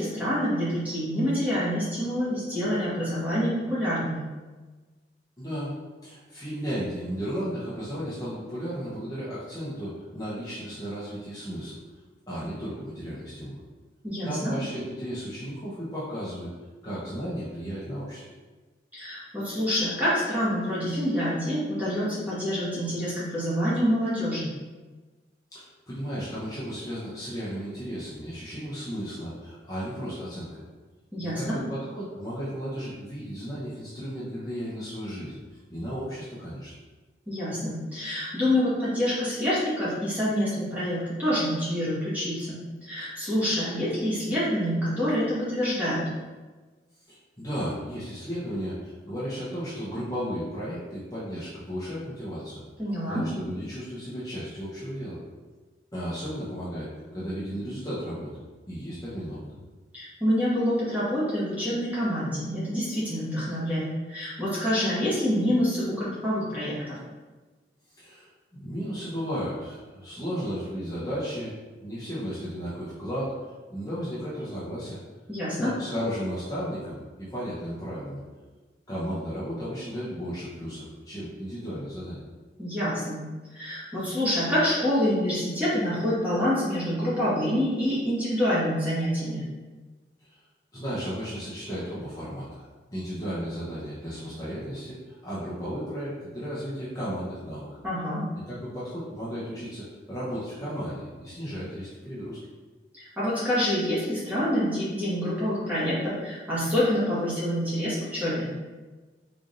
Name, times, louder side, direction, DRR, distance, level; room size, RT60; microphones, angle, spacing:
voice 1, 0.0-4.2 14.0-14.5 18.9-24.5 31.1-31.6 37.3-46.0 52.8-53.2 59.9-67.0 75.3-75.7 82.6-83.2 83.5-89.4 97.8-98.3 102.9-108.5, equal, 10° right, -11 dB, 1.4 m, -27 dB
voice 2, 5.4-5.7 6.0-11.8 12.3-13.6 14.2-16.5 16.8-18.2 25.5-30.6 31.2-36.7 47.1-52.6 53.1-55.2 55.9-58.3 58.7-59.6 68.0-68.3 68.6-71.6 71.8-73.3 73.7-75.0 75.6-78.2 78.9-82.2 90.2-90.4 90.7-92.7 92.9-97.7 98.5-102.4, equal, 20° left, -10 dB, 0.8 m, -34 dB
3.9 x 3.3 x 2.6 m, 1.3 s
head